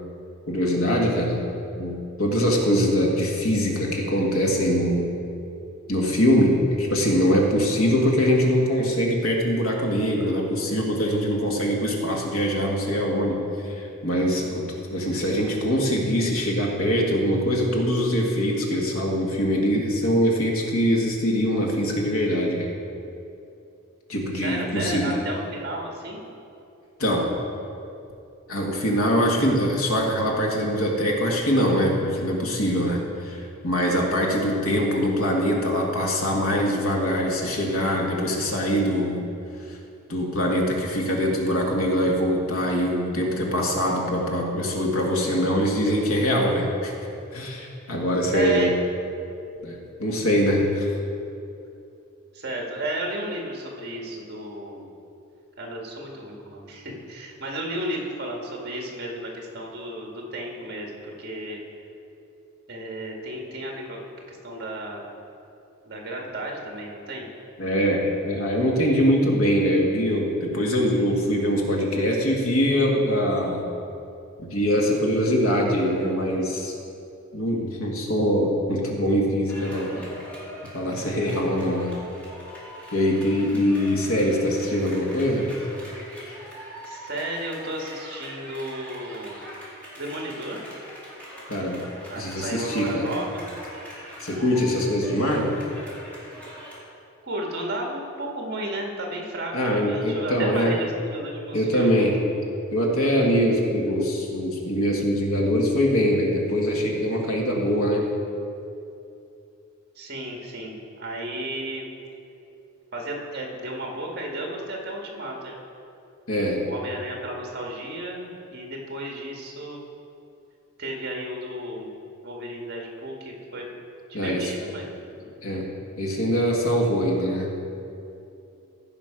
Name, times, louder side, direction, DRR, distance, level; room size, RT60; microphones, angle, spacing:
voice 1, 0.5-1.5 1.8-5.1 5.9-14.6 14.9-22.7 24.1-25.1 27.0-27.3 28.5-39.2 39.7-39.8 40.1-46.9 47.3-48.7 49.6-50.9 67.6-73.6 74.4-76.7 77.3-80.1 80.7-81.9 82.9-85.5 91.5-91.8 92.1-93.1 94.2-95.6 99.5-100.7 101.5-102.2 102.7-108.1 116.3-116.6 124.1-124.5 125.4-125.7 126.0-127.5, equal, 80° left, 0 dB, 1.7 m, -23 dB
voice 2, 24.4-26.3 48.3-48.7 52.3-54.9 55.6-61.6 62.7-64.0 64.3-65.0 65.8-67.3 86.8-89.4 89.9-90.6 92.1-93.5 97.2-100.9 101.1-102.2 109.9-111.9 112.9-115.5 116.4-119.8 120.8-122.0 122.2-123.7 124.1-124.9 125.2-125.3, right 1 dB, 50° right, 0 dB, 1.6 m, -33 dB
sound 1, 79.5-96.8, equal, 5° left, 2.6 m, -42 dB
15.5 x 5.4 x 5.0 m, 2.7 s
head